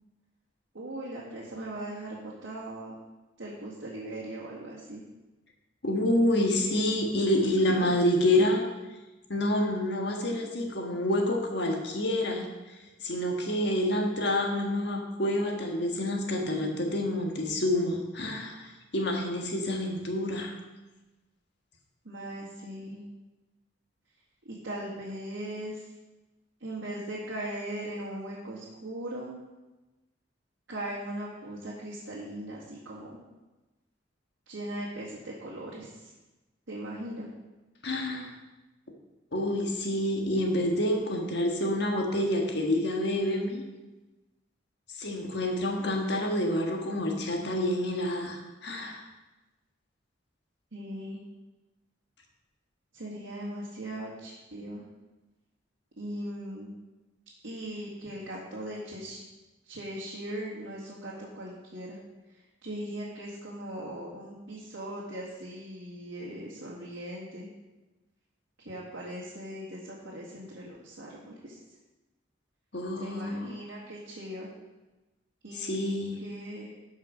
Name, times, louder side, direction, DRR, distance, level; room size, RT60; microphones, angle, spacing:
voice 1, 0.7-3.0 3.4-5.0 7.8-7.9 22.0-23.0 24.4-25.9 26.6-29.4 30.7-33.2 34.5-36.1 36.7-37.3 50.7-51.2 52.9-54.9 56.0-56.7 57.4-59.2 59.7-62.0 62.3-67.5 68.6-71.6 73.0-74.5 75.4-75.9 76.2-76.7, right 1 dB, 90° right, -7 dB, 2.1 m, -39 dB
voice 2, 5.8-8.6 9.3-12.4 13.0-20.5 37.8-38.3 39.3-43.6 45.0-49.0 72.7-73.6 75.6-76.2, left 1 dB, 60° left, 1 dB, 1.5 m, -28 dB
13.0 x 5.6 x 5.0 m, 1.1 s
head